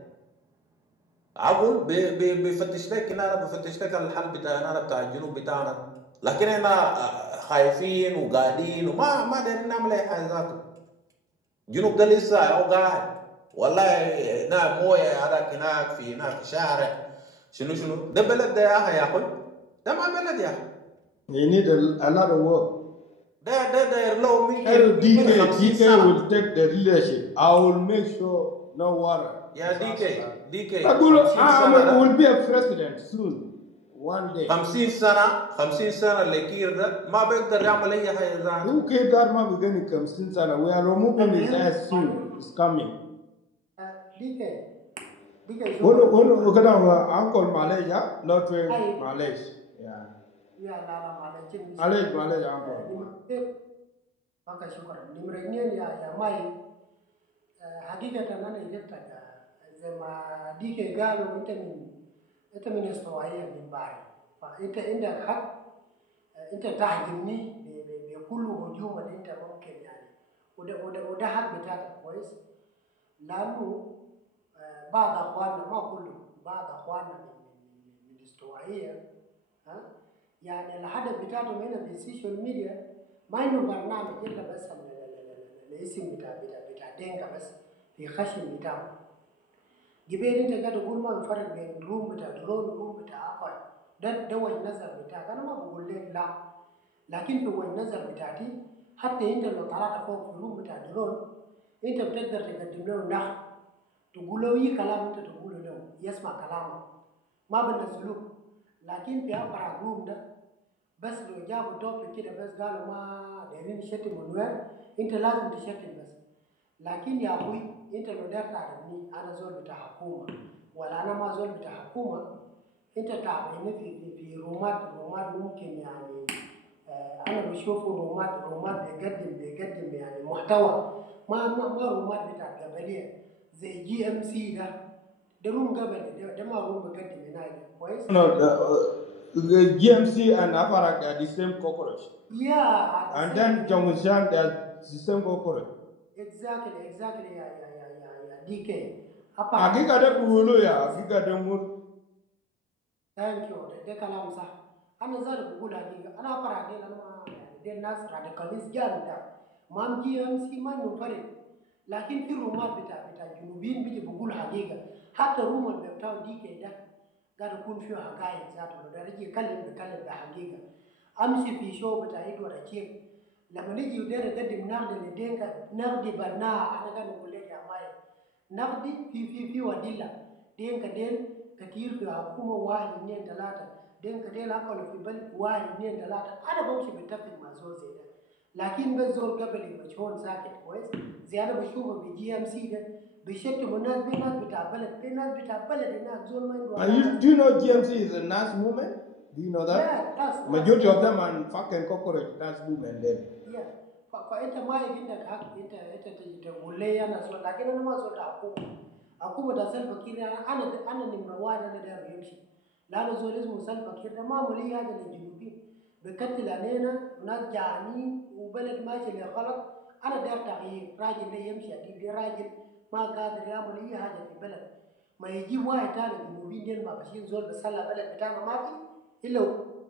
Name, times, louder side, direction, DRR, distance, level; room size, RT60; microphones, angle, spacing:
voice 1, 1.4-5.7 6.2-10.4 11.7-13.0 13.5-16.9 17.5-19.3 19.9-20.6 23.4-26.1 29.6-32.0 34.5-38.6, right 3 dB, 15° right, 1 dB, 0.8 m, -24 dB
voice 2, 21.3-22.6 24.7-28.5 28.7-29.3 29.8-30.3 30.8-33.4 34.0-34.5 38.6-42.1 42.6-42.9 45.8-48.7 49.0-49.5 49.8-50.1 51.8-53.1 138.1-138.9 139.3-141.9 143.1-144.5 144.8-145.6 149.6-151.6 196.8-198.9 199.4-199.8 200.5-203.2, left 4 dB, 30° left, 5 dB, 0.4 m, -21 dB
voice 3, 41.2-41.6 41.9-42.3 43.8-44.6 45.5-46.5 48.7-49.0 50.6-51.8 52.6-53.4 54.5-56.5 57.6-61.9 62.5-64.0 64.4-65.4 66.3-70.0 70.6-72.3 73.2-73.8 74.5-76.1 76.4-77.3 78.1-78.9 79.7-79.8 80.4-82.8 83.3-87.5 88.0-88.8 90.1-93.5 94.0-96.3 97.1-98.5 99.0-101.2 101.8-103.3 104.1-106.7 107.5-108.2 108.8-110.2 111.0-114.5 115.0-116.0 116.8-120.3 120.7-122.2 123.0-126.3 126.9-133.1 133.5-134.7 135.4-138.0 139.4-139.5 142.3-143.8 146.2-148.9 149.3-150.8 153.2-154.5 155.0-159.2 159.7-161.2 161.9-164.8 165.1-166.7 167.4-170.6 171.2-172.9 173.5-177.9 178.5-180.1 180.6-181.2 181.6-183.7 184.0-187.9 188.5-190.9 191.3-192.8 193.2-197.1 197.7-197.8 199.7-201.0 203.5-203.7 204.1-208.6 209.2-212.3 212.9-215.5 216.0-219.6 220.0-222.5 222.9-224.6 225.2-228.7 229.2-229.5, right 3 dB, 40° right, 0 dB, 1.2 m, -32 dB
7.7 x 4.5 x 3.6 m, 0.95 s
cardioid pair, 170°, 21 cm